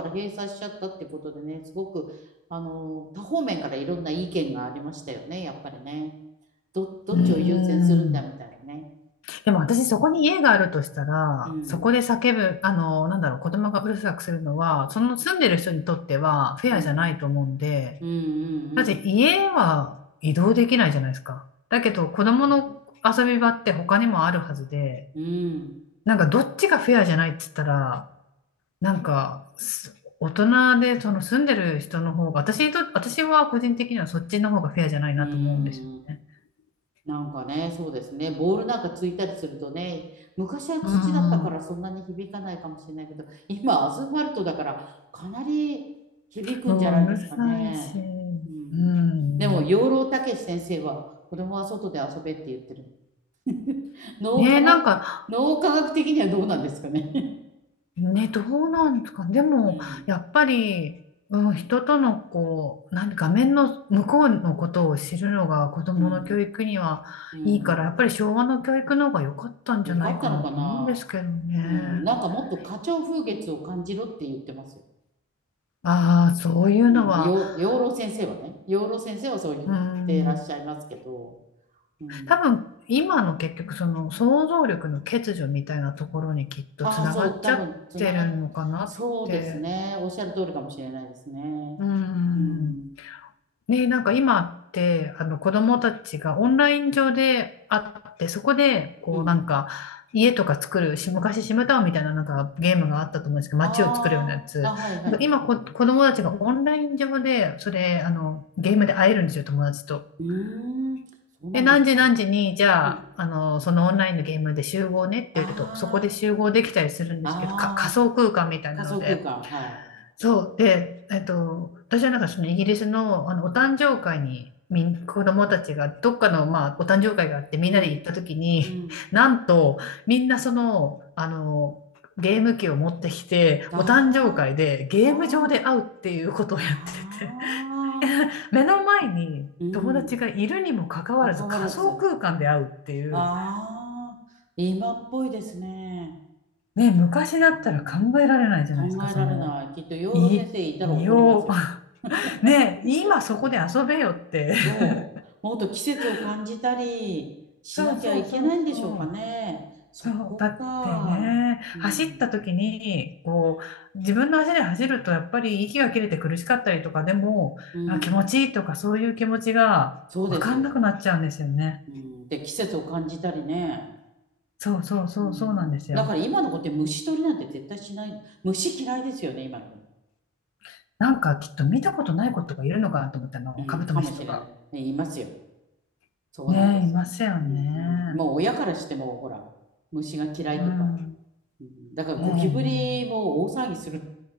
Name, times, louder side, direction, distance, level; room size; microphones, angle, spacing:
voice 1, 0.0-2.1 2.5-6.1 6.7-8.9 11.4-11.8 16.7-17.0 18.0-19.0 22.4-22.6 25.1-25.7 35.2-36.0 37.1-40.0 40.4-44.8 45.1-45.8 46.3-47.9 48.5-48.9 49.4-51.0 51.3-52.9 53.5-54.7 55.3-57.3 59.7-60.0 66.0-66.3 67.3-67.8 69.9-70.9 71.6-74.6 76.9-79.7 80.1-81.4 82.0-82.3 86.8-88.3 88.9-91.8 92.3-92.9 99.1-99.3 103.6-104.3 104.6-105.2 110.2-111.0 111.4-111.8 112.8-113.0 115.3-116.0 117.2-117.9 118.8-119.8 127.6-128.0 128.6-129.0 133.7-134.4 135.1-135.5 136.6-138.1 139.6-140.1 141.4-142.0 143.1-144.2 144.6-146.1 147.6-147.9 148.8-151.4 152.0-152.3 153.0-153.1 154.6-155.0 155.4-157.3 157.6-159.6 159.9-161.3 161.7-162.2 167.7-168.1 170.1-170.8 171.9-173.9 175.2-178.2 178.4-179.8 183.6-185.3 186.4-186.7 187.4-189.4 189.9-190.9 191.6-194.0, right 2 dB, 40° right, 1.1 m, -29 dB
voice 2, 7.1-8.2 9.3-18.0 18.8-20.0 20.2-21.4 21.7-22.8 23.0-25.0 26.1-28.1 28.8-29.9 30.2-35.8 36.1-36.2 40.8-41.6 46.7-49.6 54.4-55.2 58.0-61.0 61.3-72.1 75.8-77.3 79.7-80.4 82.1-87.6 88.0-88.9 89.3-89.6 91.8-93.2 93.7-110.0 111.5-119.2 120.2-131.8 132.2-137.6 138.0-143.2 146.8-149.5 150.1-150.4 150.8-151.8 152.1-155.0 156.0-156.3 157.8-159.1 160.0-160.6 160.8-169.9 170.3-171.8 174.6-176.1 180.6-184.4 186.5-188.2 190.6-191.2 192.2-193.0, left 7 dB, 85° left, 0.4 m, -22 dB
13.0 x 9.9 x 2.3 m
head